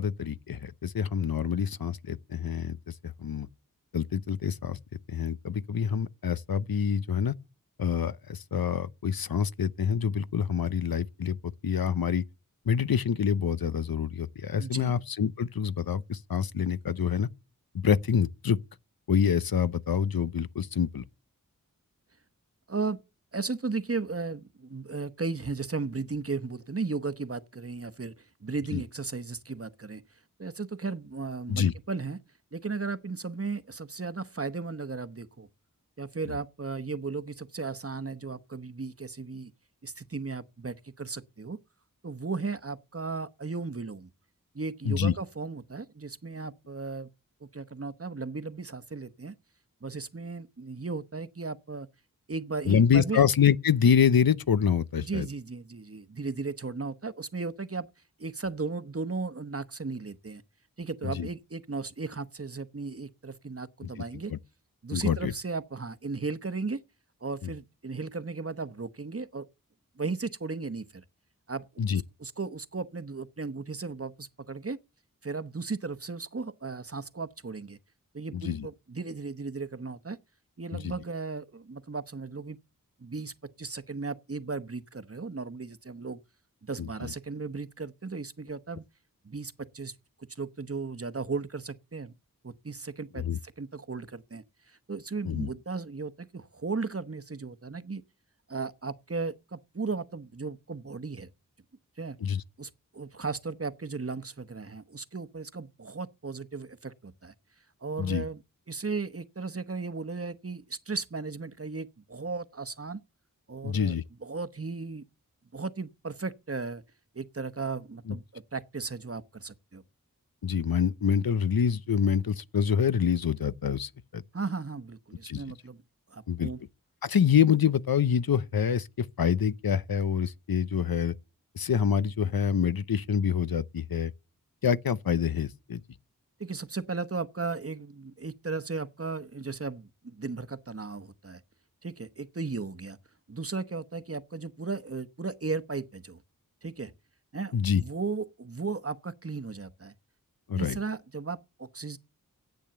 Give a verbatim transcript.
तरीके हैं। जैसे हम नॉर्मली साँस लेते हैं, जैसे हम चलते-चलते साँस लेते हैं। कभी-कभी हम ऐसा भी जो है ना अ, ऐसा कोई साँस लेते हैं जो बिल्कुल हमारी लाइफ़ के लिए बहुत या हमारी मेडिटेशन के लिए बहुत ज़्यादा ज़रूरी होती है। ऐसे में जी। आप सिंपल ट्रिक्स बताओ कि साँस लेने का जो है ना ब्रीथिंग ट्रिक कोई ऐसा बताओ जो बिल्कुल सिंपल हो? अ, ऐसे तो देखिए अ अ, कई हैं जैसे हम ब्रीथिंग के बोलते हैं ना योगा की बात करें या फिर ब्रीथिंग जी, एक्सरसाइज़ेस की बात करें, तो ऐसे तो ख़ैर अ, जी। मल्टीपल हैं। लेकिन अगर आप इन सब में सबसे ज़्यादा फ़ायदेमंद अगर आप देखो या फिर हुँ, आप अ, ये बोलो कि सबसे आसान है जो आप कभी भी किसी भी स्थिति में आप बैठ के कर सकते हो, तो वो है आपका अनुलोम-विलोम। ये एक योगा जी, का फ़ॉर्म होता है जिसमें आप अ, को क्या करना होता है, आप लंबी-लंबी साँसें लेते हैं। बस इसमें ये होता है कि आप एक बार एक लंबी बार में साँस लेके धीरे-धीरे छोड़ना होता है जी, शायद। जी, जी, जी, जी। धीरे-धीरे छोड़ना होता है। उसमें ये होता है कि आप एक साथ दोनों दोनों नाक से नहीं लेते हैं, ठीक है? तो आप जी, एक एक नौस एक हाथ से जैसे अपनी एक तरफ की नाक को जी, जी, दबाएँगे, गॉट दूसरी गॉट तरफ इट। से आप हाँ, इन्हेल करेंगे और हुँ, फिर इन्हेल करने के बाद आप रोकेंगे और वहीं से छोड़ेंगे नहीं फिर। आप जी, उस उसको उसको अपने दू अपने अंगूठे से वापस पकड़ के फिर आप दूसरी तरफ से उसको अ, साँस को आप छोड़ेंगे। तो ये जी, पूरी जी, प धीरे-धीरे, धीरे-धीरे करना होता है। ये जी, लगभग जी, अ, मतलब आप समझ लो कि बीस पच्चीस सेकंड में आप एक बार ब्रीथ कर रहे हो। नॉर्मली जैसे हम लोग दस बारह जी, सेकंड में ब्रीथ करते हैं, तो इसमें क्या होता है बीस पच्चीस कुछ लोग तो जो ज़्यादा होल्ड कर सकते हैं, वो तीस सेकंड हुँ, पैंतीस सेकंड तक होल्ड करते हैं। तो इसमें हुँ, मुद्दा ये होता है कि होल्ड करने से जो होता है ना कि अ, आपके का पूरा मतलब जो आपका बॉडी है, ठीक है? जी, उस ख़ास तौर पे आपके जो लंग्स वगैरह हैं, उसके ऊपर इसका बहुत पॉज़िटिव इफ़ेक्ट होता है। जी, और इसे एक तरह से अगर ये बोला जाए कि स्ट्रेस मैनेजमेंट का ये एक बहुत आसान और जी, जी, बहुत ही बहुत ही परफेक्ट एक तरह का मतलब प्रैक्टिस है जो आप कर सकते हो। जी, मन मेंटल रिलीज़ जो मेंटल स्ट्रेस जो है रिलीज़ हो जाता है उससे शायद। हाँ, हाँ, हाँ, बिल्कुल जी, इसमें जी, जी, मतलब आपको बिल्कुल। अच्छा ये मुझे बताओ ये जो है इसके फ़ायदे क्या है और इसके जो है इससे हमारी जो है मेडिटेशन भी हो जाती है। क्या-क्या फ़ायदे हैं इसके? जी। देखिए, सबसे पहला तो आपका एक एक तरह से आपका जैसे आप दिन भर का तनाव होता है, ठीक है? एक तो ये हो गया। दूसरा क्या होता है कि आपका जो पूरा अ, पूरा एयर पाइप है जो, ठीक है? हैं? जी, वो वो आपका क्लीन हो जाता है। राइट। तीसरा जब आप ऑक्सीज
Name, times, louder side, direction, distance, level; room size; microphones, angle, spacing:
voice 1, 0.0-2.9 3.2-3.5 3.9-4.8 5.1-7.3 7.8-12.2 12.7-17.3 17.7-18.6 19.1-21.0 28.7-28.8 31.5-31.7 44.9-45.1 52.7-55.3 61.1-61.3 64.3-64.4 64.9-65.3 67.4-67.5 71.8-72.0 78.3-78.7 80.7-80.9 86.8-87.1 93.2-93.4 95.2-95.5 102.2-102.4 108.0-108.2 113.6-114.0 118.1-118.2 120.4-124.2 125.2-125.4 126.3-126.5 127.0-131.1 131.6-134.1 134.6-135.8 147.5-147.8 150.5-150.8, left 7 dB, 90° left, 0.6 m, -26 dB
voice 2, 14.6-14.9 22.7-23.0 23.3-30.0 30.4-32.2 32.5-35.5 36.0-39.5 39.8-41.6 42.0-44.1 44.5-47.1 47.5-49.3 49.8-51.9 52.3-53.2 55.0-57.9 58.2-60.4 60.8-64.3 64.8-66.8 67.2-69.4 70.0-71.0 71.5-74.8 75.2-77.8 78.1-80.2 80.6-82.6 83.0-86.2 86.6-88.8 89.2-89.9 90.4-92.1 92.4-98.0 98.5-101.3 102.0-102.2 102.6-107.3 107.8-108.4 108.7-113.0 113.5-114.0 114.2-115.0 115.5-116.8 117.1-119.8 124.3-125.8 126.1-126.6 136.4-141.4 141.8-143.0 143.3-146.2 146.6-146.9 147.3-149.9 150.5-152.0, right 4 dB, 40° right, 1.0 m, -35 dB
10.5 x 8.6 x 6.9 m
wide cardioid pair, 45°, 35 cm